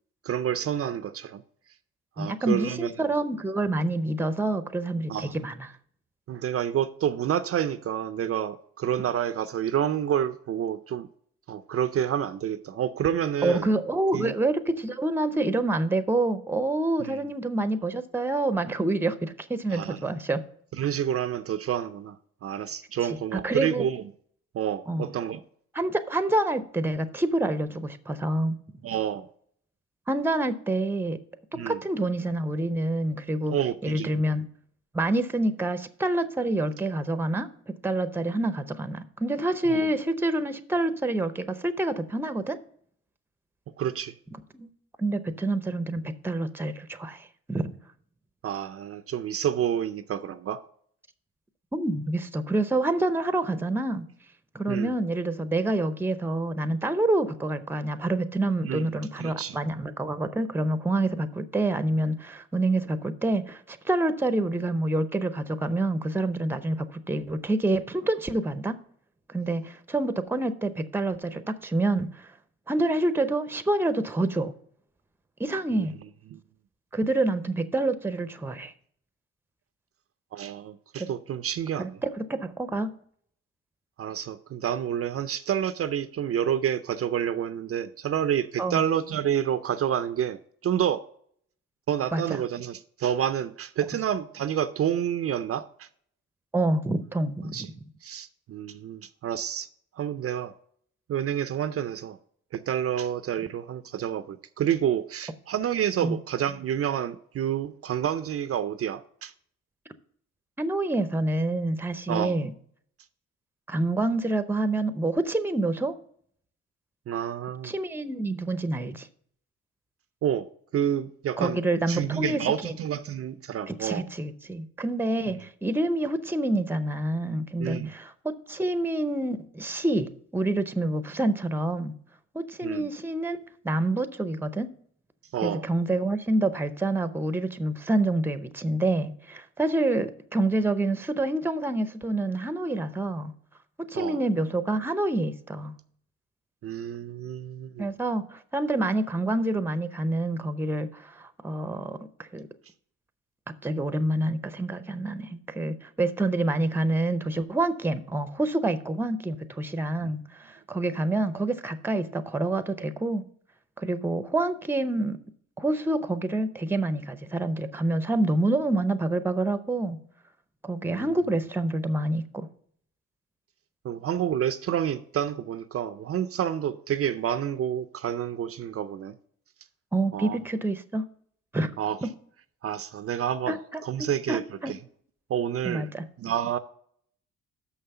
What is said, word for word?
그런 걸 선호하는 것처럼. 음 아 약간 그러면은 미신처럼 그걸 많이 믿어서 그런 사람들이 되게 아 많아. 내가 이것도 문화 차이니까 내가 그런 나라에 가서 이런 걸 보고 좀 어 그렇게 하면 안 되겠다. 어 어 그러면은 그 "어 왜 이 왜 이렇게 지저분하지?" 이러면 안 되고 "어 음. 사장님 돈 많이 버셨어요?" 막 이렇게 오히려 이렇게 해 주면 더 아 좋아하셔. 그런 식으로 하면 더 좋아하는구나. 아 알았어. 조언 그치. 아 고마워. 그리고 그리고 어 어 어떤 거? 환전 환전할 때 내가 팁을 알려주고 싶어서. 어. 환전할 때 음. 똑같은 돈이잖아 우리는. 그리고 어 예를 그지. 들면 많이 쓰니까 십 달러짜리 열 개 가져가나 백 달러짜리 하나 가져가나. 근데 어. 사실 실제로는 십 달러짜리 열 개가 쓸 때가 더 편하거든? 어 그렇지. 근데 베트남 사람들은 백 달러짜리를 좋아해. 아 좀 있어 보이니까 그런가? 음 모르겠어. 그래서 환전을 하러 가잖아. 음. 그러면 예를 들어서 내가 여기에서 나는 달러로 바꿔 갈 거 아니야. 바로 베트남 음 돈으로는 바로 그렇지. 많이 안 바꿔 가거든. 그러면 공항에서 바꿀 때 아니면 은행에서 바꿀 때 십 달러짜리 우리가 뭐 열 개를 가져가면 그 사람들은 나중에 바꿀 때 이걸 되게 푼돈 취급한다? 근데 처음부터 꺼낼 때 백 달러짜리를 딱 주면 환전을 해 줄 때도 십 원이라도 더 줘. 이상해. 음. 그들은 아무튼 백 달러짜리를 좋아해. 아 그래서 그것도 좀 갈 신기하네. 때 그렇게 바꿔 가. 알았어. 그 난 원래 한 십 달러짜리 좀 여러 개 가져가려고 했는데 차라리 백 어. 달러짜리로 가져가는 게 좀 더 더 낫다는 맞아. 거잖아. 더 많은 어. 베트남 단위가 동이었나? 어 동. 맞지. 음 알았어. 한번 내가 은행에서 환전해서 백 달러짜리로 한번 가져가 볼게. 그리고 하노이에서 뭐 음. 가장 유명한 유 관광지가 어디야? 하노이에서는 어. 사실 관광지라고 하면 뭐 호치민 묘소? 아. 호치민이 누군지는 알지? 어 그 약간 거기를 남북 중국의 통일시킨 마오쩌둥 같은 사람. 그치, 어. 그치, 그치. 근데 음. 이름이 호치민이잖아. 근데 음. 호치민시 우리로 치면 뭐 부산처럼 음. 호치민시는 남부 쪽이거든. 그래서 어. 경제가 훨씬 더 발전하고 우리로 치면 부산 정도의 위치인데 사실 경제적인 수도 행정상의 수도는 하노이라서 호치민의 어. 묘소가 하노이에 있어. 음. 그래서 사람들 많이 관광지로 많이 가는 거기를 어 그 갑자기 오랜만에 하니까 생각이 안 나네. 그 웨스턴들이 많이 가는 도시 호안끼엠 어 호수가 있고 호안끼엠 그 도시랑 거기 가면 거기서 가까이 있어. 걸어가도 되고 그리고 호안끼엠 호수 거기를 되게 많이 가지 사람들이. 가면 사람 너무너무 많아 바글바글하고 거기에 한국 음. 레스토랑들도 많이 있고. 어 한국 레스토랑이 있다는 거 보니까 한국 사람도 되게 많은 곳 가는 곳인가 보네. 어 어. 비비큐도 있어. 아 알았어. 내가 한번 검색해 볼게. 어 오늘 맞아. 나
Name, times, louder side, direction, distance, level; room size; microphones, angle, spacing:
voice 1, 0.2-1.4 2.2-2.9 5.1-5.4 6.3-11.1 11.5-13.7 14.1-14.3 17.0-17.2 19.7-20.1 20.7-22.2 22.4-24.0 24.5-25.4 28.8-29.3 31.5-31.8 33.5-34.1 39.7-39.9 43.8-44.1 48.4-50.6 54.7-54.9 58.6-58.9 59.2-59.6 75.7-75.9 76.3-76.4 80.3-82.0 84.0-91.0 91.9-95.9 97.5-97.7 98.0-99.7 100.0-100.5 101.1-102.2 102.5-109.3 112.1-112.3 117.1-117.7 120.2-120.5 120.7-121.6 121.9-124.1 127.6-127.9 132.6-132.9 135.3-135.6 143.9-144.2 146.6-147.9 160.0-160.1 170.8-171.1 173.8-179.2 180.1-180.4 181.8-182.0 182.6-184.8 185.3-185.9 186.2-186.6, right 10 dB, 50° right, 0.5 m, -29 dB
voice 2, 2.2-5.7 13.4-20.4 23.3-23.9 24.9-25.1 25.7-28.6 30.1-31.2 31.5-33.6 33.8-34.5 34.9-42.6 44.5-44.7 45.0-47.8 51.7-54.1 54.5-68.8 69.3-72.3 72.7-74.5 75.4-76.0 76.9-78.7 81.0-81.1 81.8-82.9 88.6-88.8 92.1-92.2 96.5-97.7 106.0-106.2 110.6-112.5 113.7-116.0 117.6-119.1 121.4-122.7 123.7-132.0 132.3-133.4 133.6-134.7 135.4-143.3 143.8-145.7 147.8-152.5 153.6-163.2 163.8-165.2 165.6-170.0 170.6-172.5 179.9-181.0 181.5-181.7 182.0-182.1 183.5-184.7 185.6-186.0, right 2 dB, 5° right, 0.6 m, -27 dB
6.4 x 5.6 x 6.6 m
cardioid pair, 90°, 30 cm